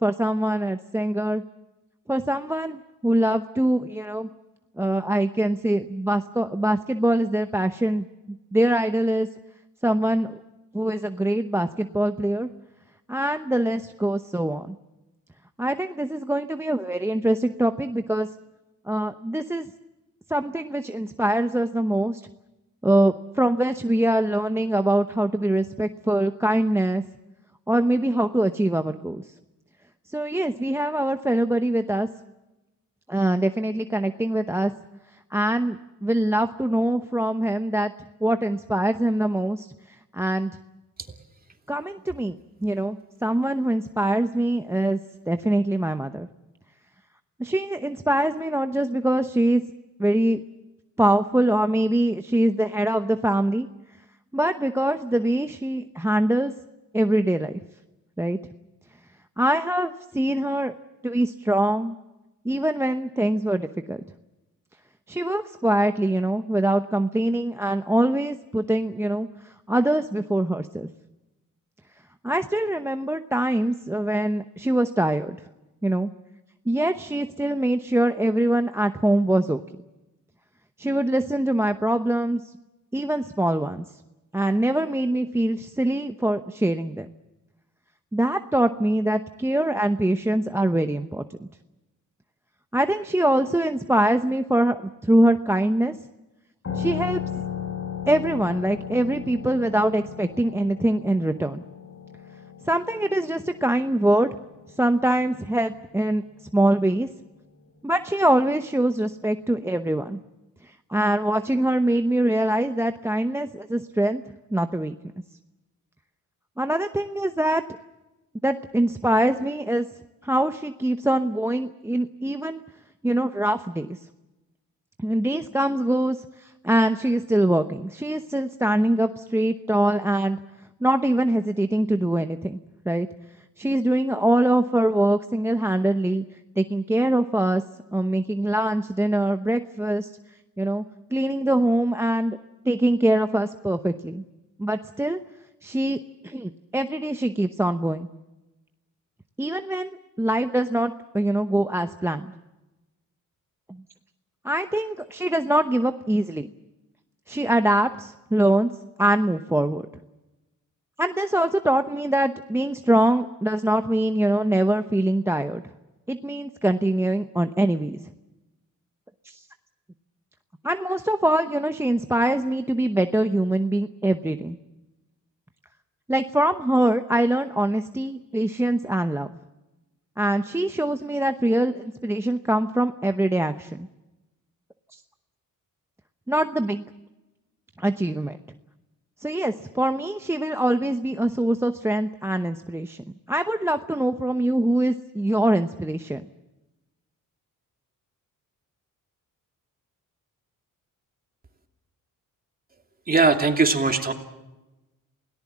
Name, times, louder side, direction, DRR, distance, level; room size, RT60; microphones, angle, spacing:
voice 1, 0.0-1.4 2.1-4.3 4.8-9.3 9.8-10.4 10.7-12.5 13.1-14.8 15.6-18.3 18.9-19.7 20.3-22.2 22.8-27.0 27.7-29.3 30.1-32.1 33.1-34.7 35.3-37.9 38.2-40.6 41.7-42.4 42.6-45.0 45.3-46.3 47.4-49.6 50.0-50.4 51.0-53.7 54.3-56.5 56.9-57.6 58.2-58.4 59.4-60.7 61.0-62.0 62.4-64.0 65.1-70.9 72.2-75.4 75.8-76.1 76.7-79.6 80.8-82.5 82.9-83.9 84.3-87.1 88.1-91.5 92.7-95.9 96.7-97.4 98.1-101.6 102.6-104.3 104.8-106.2 106.5-107.1 107.8-110.2 110.6-114.2 114.5-114.9 116.6-117.6 118.4-119.9 120.2-122.6 123.0-124.0 125.0-130.4 130.8-132.6 132.8-133.1 133.6-136.2 136.6-137.6 137.9-140.1 140.6-140.8 141.1-142.4 142.6-144.2 144.6-145.2 145.6-146.0 146.2-148.1 149.4-149.9 150.2-152.3 153.7-153.8 154.4-156.5 157.3-158.7 159.0-159.9 161.0-165.6 166.1-168.0 169.2-169.5 170.6-174.6 176.1-179.3 180.2-183.9 184.9-185.0 186.3-186.8 187.8-188.4 189.2-196.2, right 1 dB, 10° right, 7 dB, 0.8 m, -23 dB
sound 1, 96.6-105.8, left 8 dB, 45° left, 3.8 m, -36 dB
voice 2, 203.1-204.1, right 3 dB, 25° right, 4 dB, 2.7 m, -20 dB
28.0 x 18.0 x 7.4 m, 1.0 s
cardioid pair, 90°, 33 cm